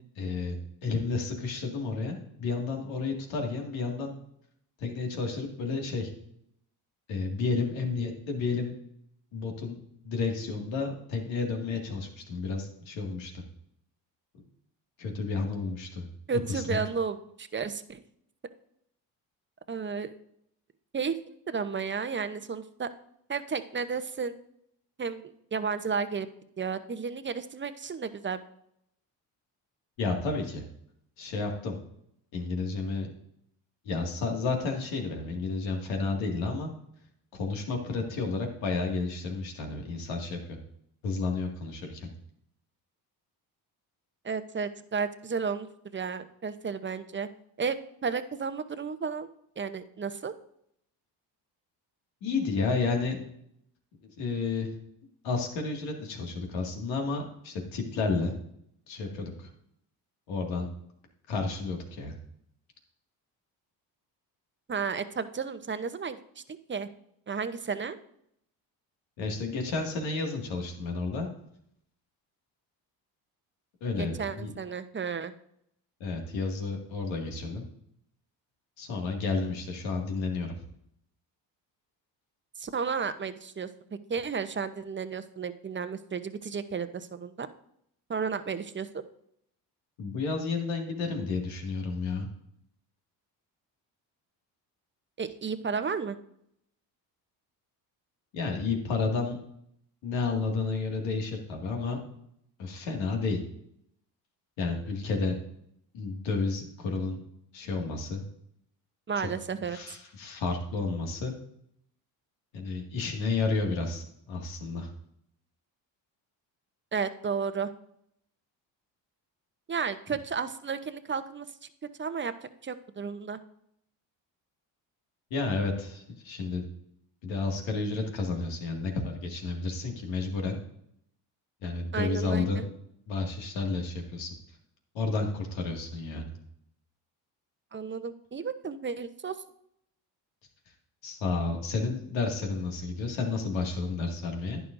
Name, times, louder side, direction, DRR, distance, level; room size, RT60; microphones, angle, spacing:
voice 1, 0.2-4.1 4.8-6.1 7.1-8.7 9.3-13.4 15.0-16.1 16.5-16.8 30.0-30.6 31.2-31.8 32.3-33.1 33.8-36.7 37.3-40.6 41.0-42.1 52.2-53.2 54.0-54.7 55.2-58.4 58.9-59.5 60.3-60.7 61.3-62.2 69.2-71.3 73.8-74.5 76.0-77.6 78.8-80.5 90.0-92.3 98.3-99.4 100.0-102.0 102.6-103.4 104.6-105.3 105.9-107.2 107.5-108.2 109.1-109.3 109.7-111.3 112.5-114.9 125.3-126.6 127.2-130.6 131.6-132.7 133.1-134.3 134.9-136.3 141.0-144.6, left 4 dB, 75° left, 2 dB, 2.2 m, -31 dB
voice 2, 16.3-18.0 19.7-20.1 20.9-21.2 21.5-22.9 23.3-24.4 25.0-26.3 26.6-28.4 44.2-47.3 47.6-47.8 48.0-49.3 49.6-50.3 64.7-66.9 67.3-68.0 74.0-75.3 82.6-83.7 84.1-87.5 88.1-89.0 95.2-96.2 109.1-109.8 116.9-117.7 119.7-121.5 122.0-122.3 122.6-123.4 131.9-132.6 137.7-139.4, right 5 dB, 25° right, 11 dB, 0.8 m, -33 dB
11.0 x 10.0 x 2.6 m, 0.72 s
supercardioid pair, 65°, 46 cm